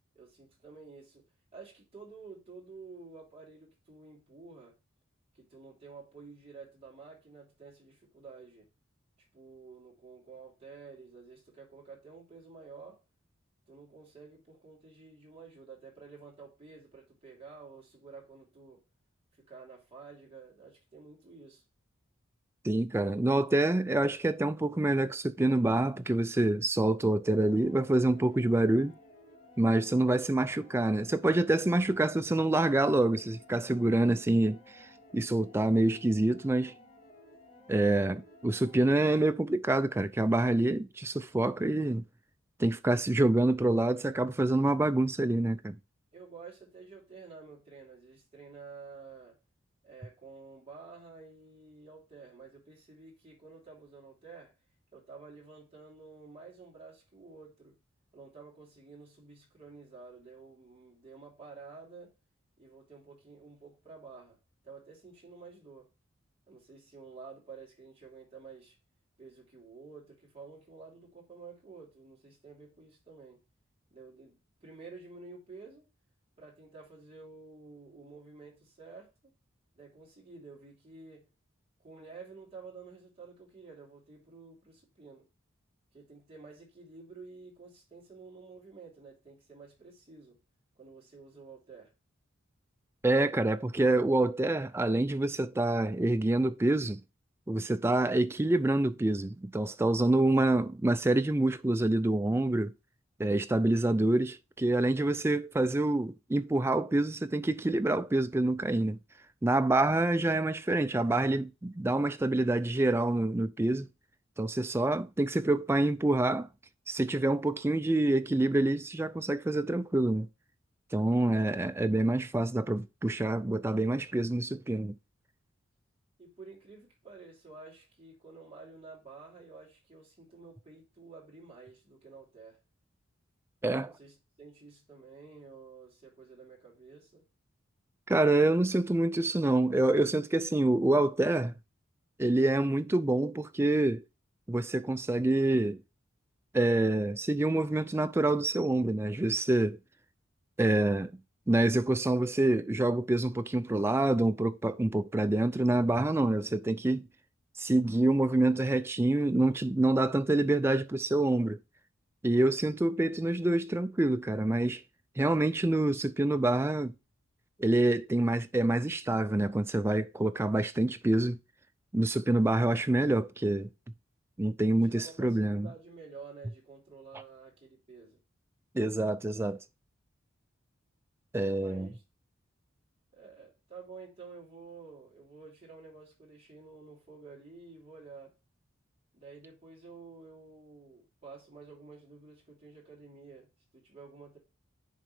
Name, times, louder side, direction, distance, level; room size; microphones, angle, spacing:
voice 1, 0.1-1.2 1.5-4.7 5.3-8.7 9.3-13.0 13.7-18.8 19.5-21.6 46.1-49.3 49.8-54.5 54.9-57.7 58.1-62.1 62.6-64.4 64.6-65.9 66.5-68.7 69.2-73.4 73.9-75.9 76.4-79.1 79.8-81.3 81.8-85.3 85.9-90.4 90.8-91.9 121.3-121.5 126.2-132.6 133.9-137.2 174.8-178.2 181.4-182.0 183.1-188.3 189.1-194.4, right 4 dB, 30° right, 3.2 m, -50 dB
voice 2, 22.6-28.9 29.6-34.9 35.1-36.7 37.7-42.0 42.6-45.8 93.0-97.0 97.5-102.7 103.2-109.0 109.4-113.9 114.4-116.5 116.9-120.3 120.9-124.9 133.6-133.9 138.1-141.5 142.2-144.0 144.5-145.8 146.5-149.8 150.6-151.1 151.5-157.1 157.6-161.6 162.2-164.8 165.2-166.9 167.6-171.4 171.9-173.7 174.4-175.7 178.7-179.6 181.3-181.9, right 2 dB, 10° right, 0.3 m, -27 dB
sound 1, 27.2-39.4, left 1 dB, 40° left, 2.4 m, -56 dB
10.0 x 3.8 x 3.2 m
head